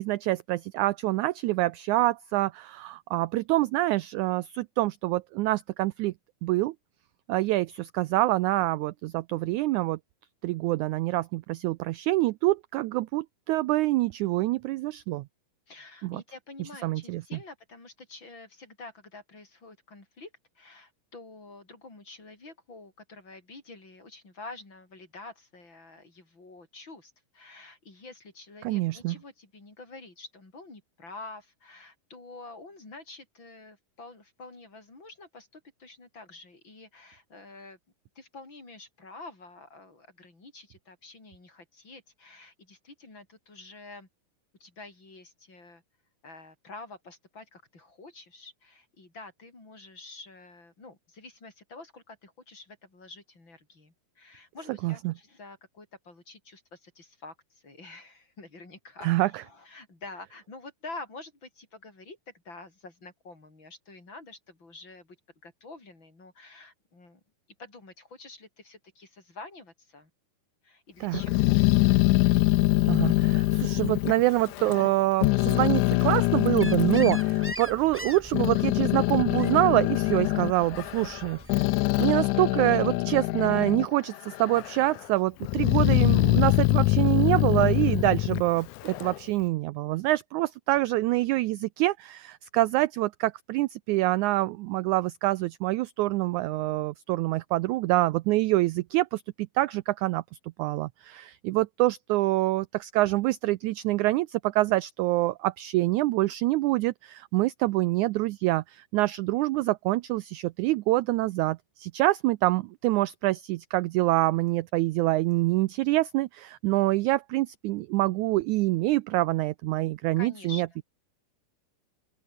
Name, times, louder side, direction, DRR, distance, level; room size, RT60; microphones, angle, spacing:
voice 1, 0.0-6.1 6.4-6.7 7.3-10.0 10.4-15.2 16.0-16.2 16.8-17.2 28.6-29.2 54.8-55.1 59.0-59.3 71.0-71.2 72.9-81.7 82.0-100.2 100.6-120.7, right 18 dB, 80° right, 1.8 m, -26 dB
voice 2, 15.7-37.8 38.2-44.1 44.6-45.8 46.2-65.2 65.4-67.2 67.6-70.1 70.6-71.7 120.2-120.7, left 3 dB, 30° left, 7.5 m, -47 dB
Growling, 71.1-74.9 75.2-77.5 78.1-83.9 84.3-85.0 85.4-89.2, left 20 dB, 80° left, 1.8 m, -24 dB
sound 1, 76.6-81.9, right 1 dB, 5° right, 2.8 m, -42 dB
open air
omnidirectional pair, 3.9 m